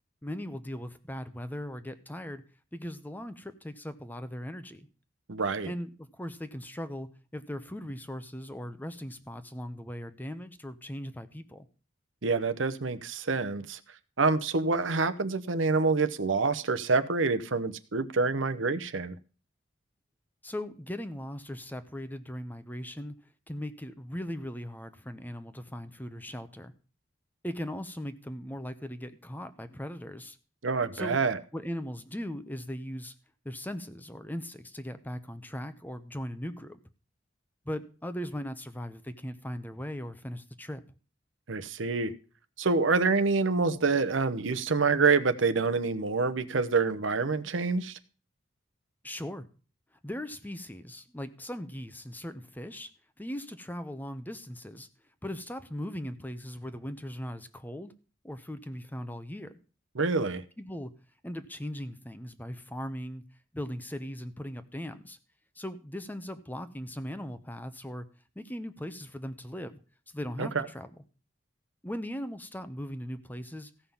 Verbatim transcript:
Many will deal with bad weather or get tired because the long trip takes up a lot of their energy. Right. And of course, they can struggle if their food resources or resting spots along the way are damaged or changed by people. Yeah, that does make sense. Um, so what happens if an animal gets lost or separated from its group during migration? So, getting lost or separated during migration can make it really, really hard for an animal to find food or shelter. It can also make them more likely to get caught by predators. Oh, I So, bet. what animals do is they use their senses or instincts to get back on track or join a new group. But others might not survive if they can't find their way or finish the trip. I see. So are there any animals that um, used to migrate, but they don't anymore because their environment changed? Sure, there are species, like some geese and certain fish, that used to travel long distances, but have stopped moving in places where the winters are not as cold or food can be found all year. Really? People end up changing things by farming, building cities, and putting up dams. So this ends up blocking some animal paths or making new places for them to live so they don't have to Okay. travel. When the animals stop moving to new places,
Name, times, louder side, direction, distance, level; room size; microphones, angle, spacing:
voice 1, 0.2-2.4 2.7-4.9 5.6-11.7 20.4-23.1 23.5-26.7 27.4-30.4 30.9-31.2 31.5-33.1 33.4-36.8 37.6-40.8 49.0-49.4 50.0-52.9 53.2-54.9 55.2-57.9 58.2-59.6 60.6-60.9 61.2-63.2 63.5-65.2 65.6-68.1 68.4-69.8 70.1-70.9 71.8-73.7, equal, 10° left, 0.8 m, -39 dB
voice 2, 5.3-5.7 12.2-13.8 14.2-19.2 30.6-31.4 41.5-42.1 42.6-48.0 59.9-60.4 70.4-70.7, right 4 dB, 75° right, 0.9 m, -27 dB
15.0 x 5.8 x 7.0 m
head